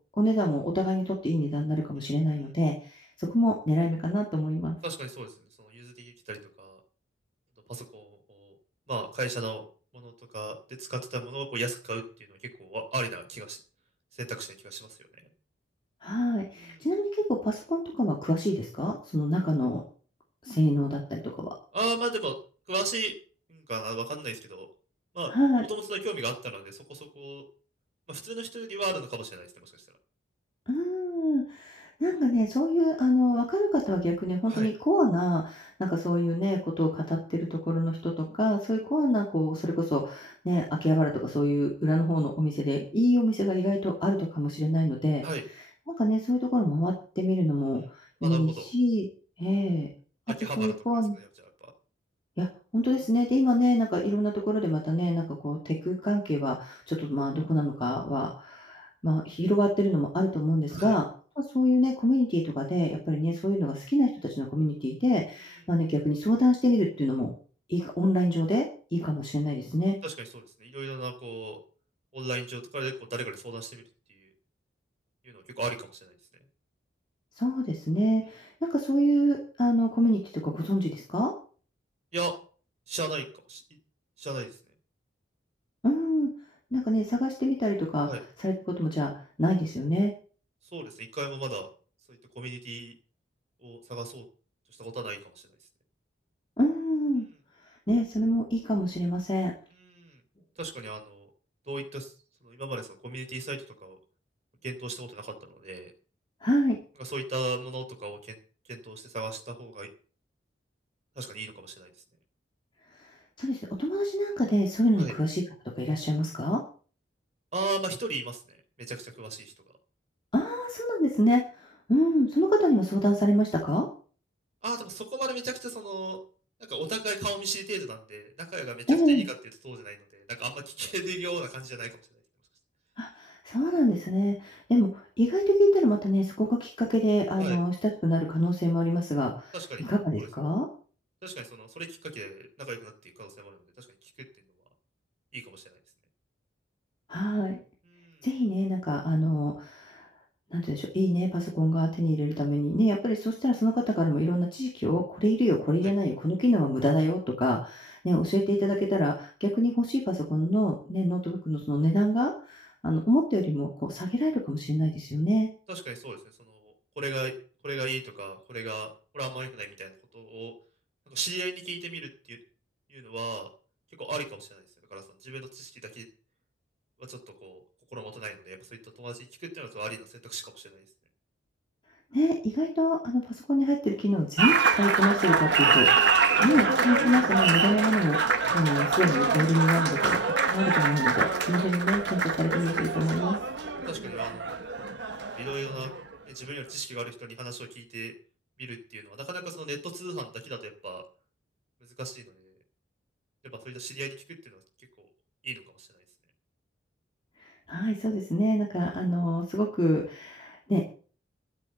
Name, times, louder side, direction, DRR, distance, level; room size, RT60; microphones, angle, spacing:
voice 1, 0.2-4.8 16.0-19.8 20.4-21.5 25.3-25.7 30.7-45.2 45.9-49.1 49.4-49.9 50.6-51.1 52.4-52.5 52.7-61.0 61.4-67.3 67.7-68.7 68.9-70.0 77.4-81.3 85.8-86.3 86.7-88.1 88.4-89.1 89.4-90.1 96.6-97.2 97.9-99.5 106.4-106.8 113.4-115.4 115.8-116.6 120.3-123.9 128.9-129.2 133.0-140.7 147.1-147.6 148.2-150.1 150.5-165.5 182.1-186.1 186.4-190.2 190.5-193.4 207.4-210.8, equal, 25° left, -1 dB, 2.7 m, -26 dB
voice 2, 4.8-6.8 7.7-8.6 8.9-9.6 9.9-13.6 14.1-15.0 16.6-16.8 21.7-22.3 22.7-23.1 23.5-24.7 25.1-25.3 25.7-27.4 28.1-29.7 34.5-34.7 45.2-45.4 48.2-48.7 50.4-50.7 51.2-51.3 60.7-61.0 70.0-71.6 72.1-73.8 74.1-74.3 75.2-76.1 82.1-82.3 82.9-83.6 84.2-84.6 88.0-88.2 90.7-91.7 92.3-92.9 93.6-94.2 94.8-95.4 99.7-100.2 100.6-101.3 101.7-102.1 102.4-104.0 104.6-105.9 107.0-108.4 108.7-109.9 111.1-111.9 115.0-115.1 117.5-118.6 118.9-119.5 124.6-126.2 126.7-129.2 129.6-132.0 137.4-137.6 139.5-139.8 140.2-140.3 141.2-143.8 145.3-145.8 147.9-148.2 155.8-155.9 165.7-167.3 167.6-170.5 171.1-172.4 172.9-173.5 174.0-174.6 174.9-176.0 177.1-177.6 177.9-180.8 185.6-185.7 193.9-194.6 195.3-195.9 196.3-198.1 198.6-200.6 200.8-201.0 202.0-202.5 203.6-204.1 204.4-204.6 205.0-205.1 205.4-205.9, right 2 dB, 35° right, 5 dB, 3.4 m, -36 dB
Applause, 184.4-196.1, right 5 dB, 65° right, 1.1 m, -25 dB
13.5 x 7.6 x 7.9 m, 0.39 s
head